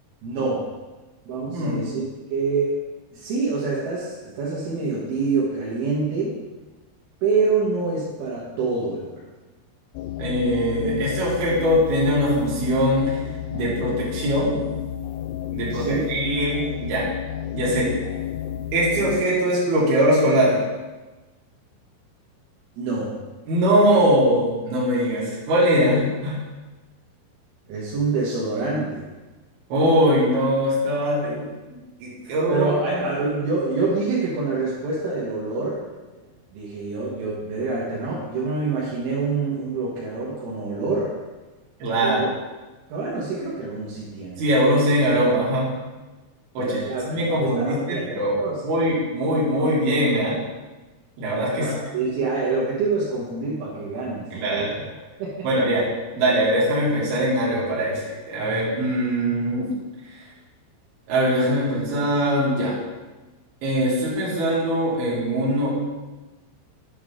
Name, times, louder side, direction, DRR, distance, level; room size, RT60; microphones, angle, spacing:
voice 1, 0.2-0.6 1.3-2.0 2.3-2.8 3.1-6.4 7.2-9.2 15.7-16.0 22.8-23.2 27.7-29.1 32.3-35.8 36.5-41.1 42.0-42.3 42.9-44.4 46.6-48.6 51.6-54.7 55.2-55.5, right 4 dB, 75° right, -6 dB, 3.8 m, -26 dB
voice 2, 1.4-1.9 10.2-13.2 13.5-14.5 15.5-17.0 17.5-17.9 18.7-20.6 23.5-26.4 29.7-31.4 31.7-33.1 41.8-42.2 44.4-45.7 46.6-46.8 47.1-50.4 51.2-51.7 54.3-54.8 55.4-55.8 56.1-59.7 61.1-62.8 63.6-65.7, equal, 55° right, -7 dB, 3.9 m, -21 dB
sound 1, 10.0-19.2, left 11 dB, 85° left, 3.2 m, -31 dB
9.9 x 7.2 x 3.8 m, 1.2 s
omnidirectional pair, 5.9 m